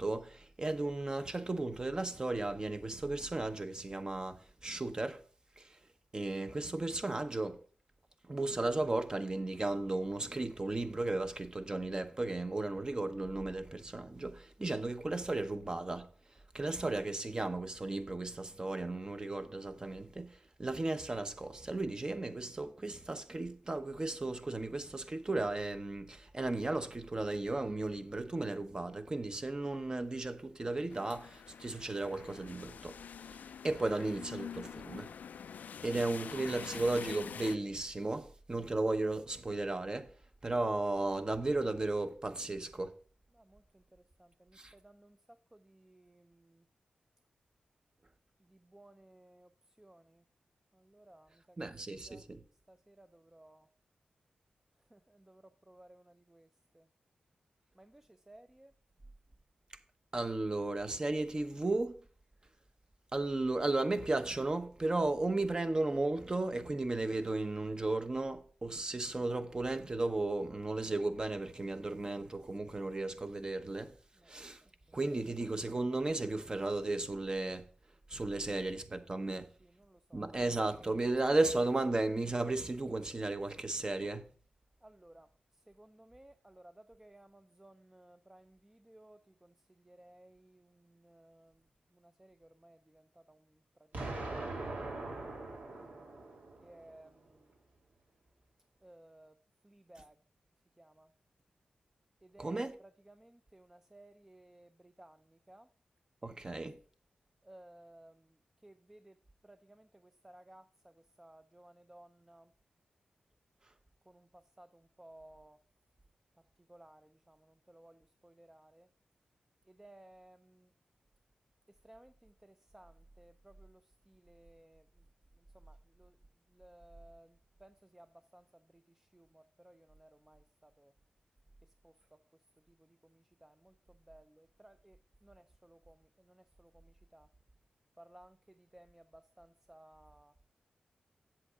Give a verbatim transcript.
fatto, e ad un certo punto della storia viene questo personaggio che si chiama Shooter, e questo personaggio bussa alla sua porta rivendicando uno scritto, un libro che aveva scritto Johnny Depp, che ora non ricordo il nome del personaggio, dicendo che quella storia è rubata, che la storia che si chiama questo libro, questa storia, non, non ricordo esattamente, La finestra nascosta. E lui dice: a me questo, questa scritta, questo, scusami, questa scrittura è, è la mia, l'ho scritturata io, è un mio libro e tu me l'hai rubata, e quindi se non dici a tutti la verità ti succederà qualcosa di brutto. E poi da lì inizia tutto il film. Ed è un thriller psicologico bellissimo, non te lo voglio spoilerare, però davvero davvero pazzesco. No, molto interessante, mi stai dando un sacco di, di buone opzioni. Allora mi sa che Beh, sì, sì, sì. stasera dovrò, dovrò provare una di queste. Ma invece serie? Allora, serie tivù. Allora, allora, a me piacciono, però o mi prendono molto e quindi me le vedo in un giorno, o se sono troppo lente dopo non le seguo bene perché mi addormento o comunque non riesco a vederle. Quindi ti dico, secondo me sei più ferrato te sulle, sulle serie rispetto a me. Sì, non lo so. Ma esatto, mi- adesso la domanda è, mi sapresti tu consigliare qualche serie? Allora, secondo me, allora, dato che è Amazon Prime Video, ti consiglierei un, eh, una serie che ormai è diventata un tradizionale, che è mm, eh, Fleabag, si chiama, ed è Come? praticamente una serie britannica Ok. ehm, che vede praticamente questa ragazza, questa giovane donna con un passato un po' particolare, diciamo, non te lo voglio spoilerare, ed è mm, estremamente interessante proprio lo stile, insomma, lo- il- penso sia abbastanza British humor, però io non ero mai stato esposto a questo tipo di comicità, è molto bello, e, tra- e non è solo comi- non è solo comicità, parla anche di temi abbastanza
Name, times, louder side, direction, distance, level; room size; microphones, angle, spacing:
voice 1, 0.0-5.2 5.6-5.8 6.1-7.6 8.2-16.1 16.5-33.0 33.6-35.1 35.8-40.1 40.4-43.0 44.5-44.7 51.6-52.4 60.1-62.0 63.1-74.0 74.3-74.6 74.9-77.6 78.1-79.5 80.1-84.3 102.4-102.8 106.2-106.8, right 2 dB, 30° right, 1.0 m, -35 dB
sound 1, 30.9-37.6, left 7 dB, 80° left, 0.4 m, -46 dB
voice 2, 44.8-45.1 45.8-46.2 48.7-49.5 49.8-50.0 50.9-51.3 52.1-52.2 52.9-53.1 53.3-53.6 54.9-55.0 55.3-55.4 55.7-56.0 56.3-56.5 57.8-57.9 58.3-58.7 79.8-80.2 84.8-85.3 85.8-86.7 87.0-88.4 88.9-89.2 89.9-90.4 91.0-91.5 92.2-92.3 92.6-92.8 93.3-93.4 94.6-94.8 96.6-97.1 98.8-99.3 99.7-100.1 100.8-101.1 102.3-102.6 103.1-104.7 105.0-105.2 105.5-105.6 107.5-108.1 108.6-109.1 110.2-110.6 111.2-112.4 114.6-114.7 115.0-115.6 116.7-117.0 117.3-117.4 117.7-118.0 118.2-118.8 119.8-120.4 121.9-122.1 122.7-123.3 124.3-124.8 126.0-126.1 126.6-127.3 127.6-128.1 128.3-128.4 129.1-130.4 133.4-133.5 134.1-134.9 135.3-135.4 135.7-135.9 137.1-137.3 138.0-138.3 138.7-139.0 139.4-140.3, right 1 dB, 15° right, 0.5 m, -57 dB
Explosion, 93.9-96.9, right 2 dB, 70° right, 2.8 m, -41 dB
7.9 x 7.4 x 4.8 m
cardioid pair, 70°, 3 cm